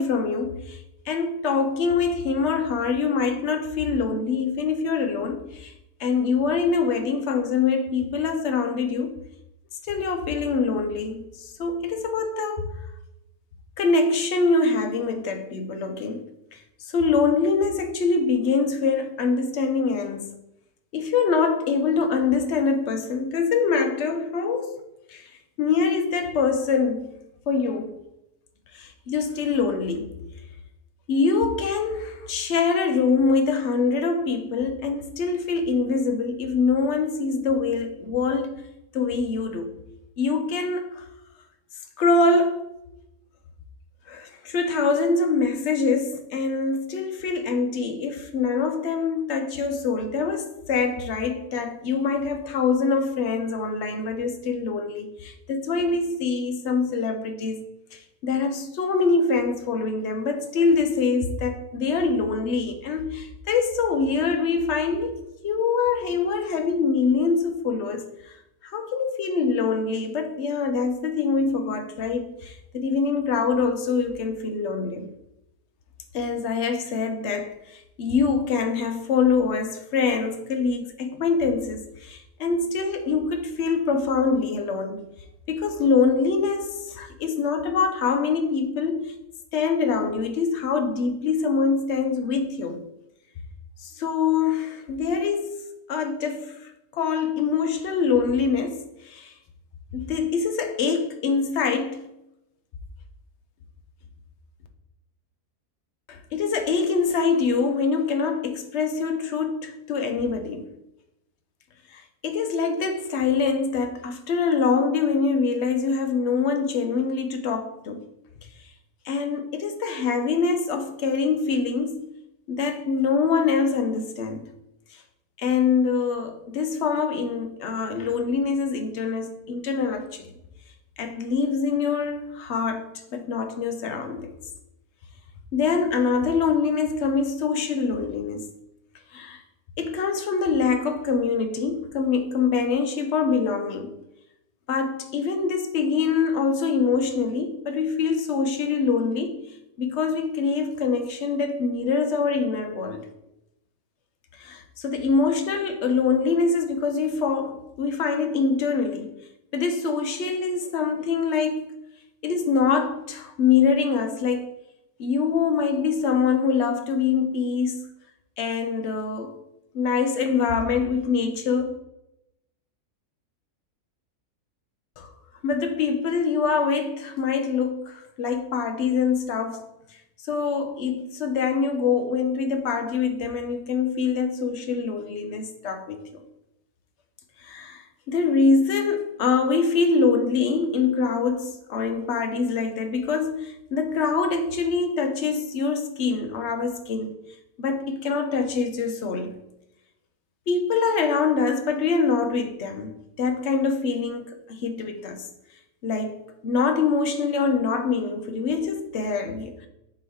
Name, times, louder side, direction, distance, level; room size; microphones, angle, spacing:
voice 1, 0.0-5.7 6.0-9.1 9.8-12.7 13.8-20.3 20.9-24.8 25.1-25.2 25.6-27.1 27.5-28.0 28.7-30.2 31.1-38.6 38.9-39.8 40.2-41.1 42.0-42.8 44.1-57.6 57.9-68.4 68.6-75.1 76.1-85.1 85.5-89.1 89.5-92.9 93.8-99.3 99.9-102.0 106.1-110.7 111.9-118.0 119.0-122.1 122.5-124.5 125.4-130.3 131.0-134.3 135.5-138.5 139.1-139.4 139.8-143.9 144.7-149.4 149.8-153.0 154.4-159.1 159.5-161.7 162.2-164.5 165.0-167.9 168.4-169.4 169.7-171.8 175.0-175.1 175.4-179.7 180.3-186.2 187.4-197.2 197.6-199.4 200.5-205.3 205.8-209.5, left 5 dB, 55° left, 0.9 m, -24 dB
6.2 x 3.6 x 4.3 m
omnidirectional pair, 1.7 m